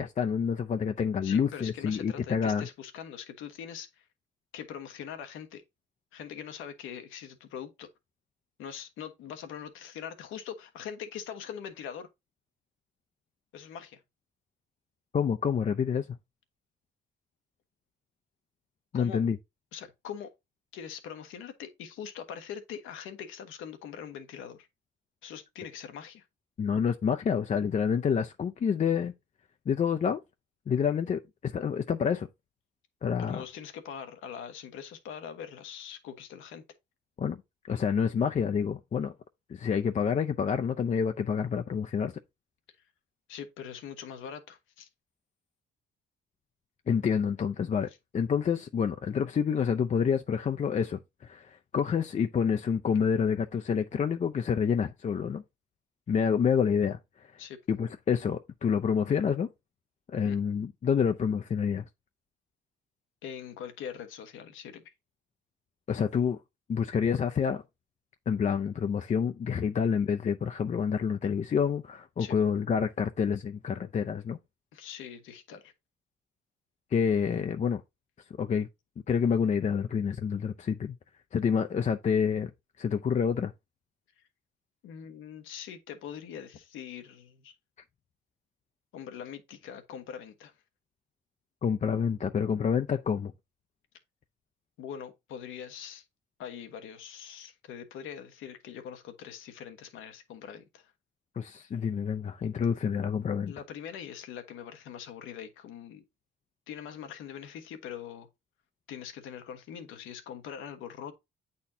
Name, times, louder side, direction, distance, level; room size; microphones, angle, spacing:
voice 1, 0.0-2.7 15.1-16.1 18.9-19.4 26.6-29.1 29.7-30.2 30.7-32.3 33.0-33.4 37.2-37.4 37.7-39.1 39.5-42.1 46.9-55.4 56.1-57.4 57.7-59.5 60.1-61.9 65.9-66.4 66.7-67.6 68.3-74.4 76.9-77.8 78.4-78.7 79.1-81.0 81.3-82.5 82.8-83.5 91.6-93.3 101.4-103.5, left 7 dB, 35° left, 0.5 m, -28 dB
voice 2, 1.2-4.1 4.5-5.6 6.1-7.9 8.6-12.1 13.5-14.0 18.9-19.2 19.7-20.3 20.7-24.7 25.2-26.2 33.2-36.6 43.3-44.9 47.9-48.0 57.4-57.6 60.2-60.4 63.2-64.9 72.2-72.3 74.7-75.7 84.8-87.5 88.9-90.5 94.8-96.0 96.4-100.9 103.5-106.0 106.7-108.3 108.9-111.1, left 8 dB, 90° left, 1.1 m, -42 dB
8.6 x 4.2 x 2.7 m
cardioid pair, 90°, 20 cm